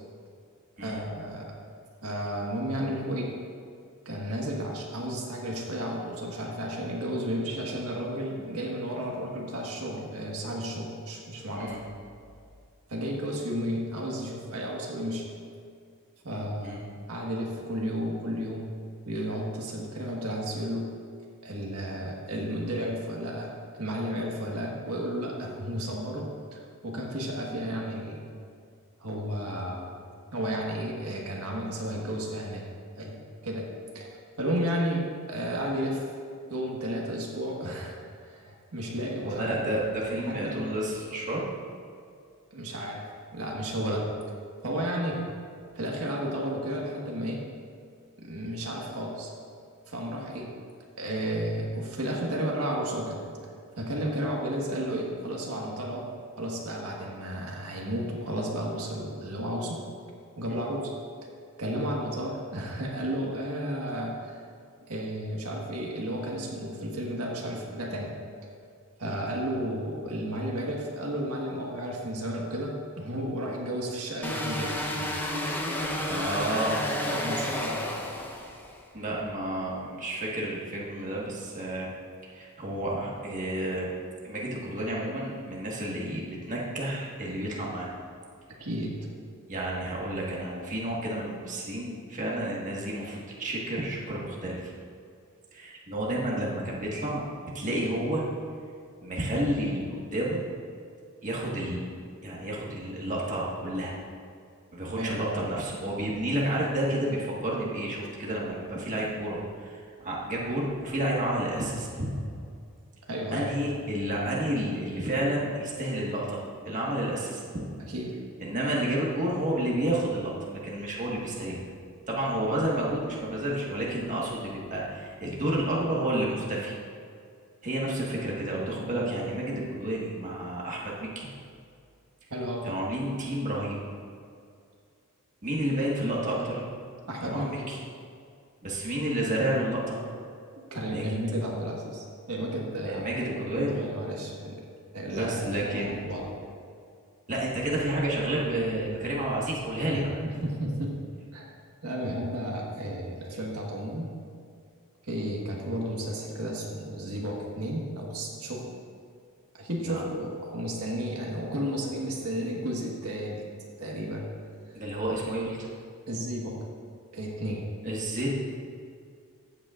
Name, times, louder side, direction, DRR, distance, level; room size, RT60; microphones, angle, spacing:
voice 1, 0.8-1.5 2.0-3.3 4.0-11.9 12.9-15.3 16.2-18.7 19.0-20.9 21.4-23.5 23.8-28.2 29.0-30.0 30.3-32.6 33.0-33.7 33.9-36.1 36.5-38.0 38.3-39.5 40.1-40.7 42.5-43.1 43.3-44.1 44.6-45.2 45.7-47.4 48.2-49.3 49.9-50.5 51.0-53.2 53.8-56.1 56.4-59.8 60.4-60.9 61.6-64.4 64.9-68.1 69.0-75.2 76.0-76.2 77.0-77.9 88.6-88.9 105.0-105.4 113.1-113.5 117.9-118.1 132.3-132.7 137.1-137.5 140.7-143.2 143.5-144.6 144.9-146.3 149.9-151.0 151.3-151.4 151.8-154.1 155.0-158.6 159.5-163.4 163.8-164.3 166.1-166.6 167.1-167.6, equal, 80° right, -2 dB, 1.5 m, -33 dB
voice 2, 39.2-41.4 60.5-60.6 76.1-76.8 78.9-81.9 82.3-83.9 84.2-87.9 89.5-94.7 95.5-98.3 99.0-100.4 101.2-101.8 102.2-103.9 104.7-112.1 113.3-117.6 118.4-121.6 122.1-126.7 127.6-131.3 132.6-133.8 135.4-136.6 137.3-137.8 138.6-140.0 140.9-141.1 142.8-143.7 145.1-146.0 147.3-150.1 159.8-160.0 164.7-165.7 167.8-168.3, right 1 dB, 35° right, -4 dB, 1.5 m, -30 dB
sound 1, 74.2-78.8, left 1 dB, 10° left, 0.8 m, -31 dB
14.5 x 8.4 x 2.5 m, 2.3 s
head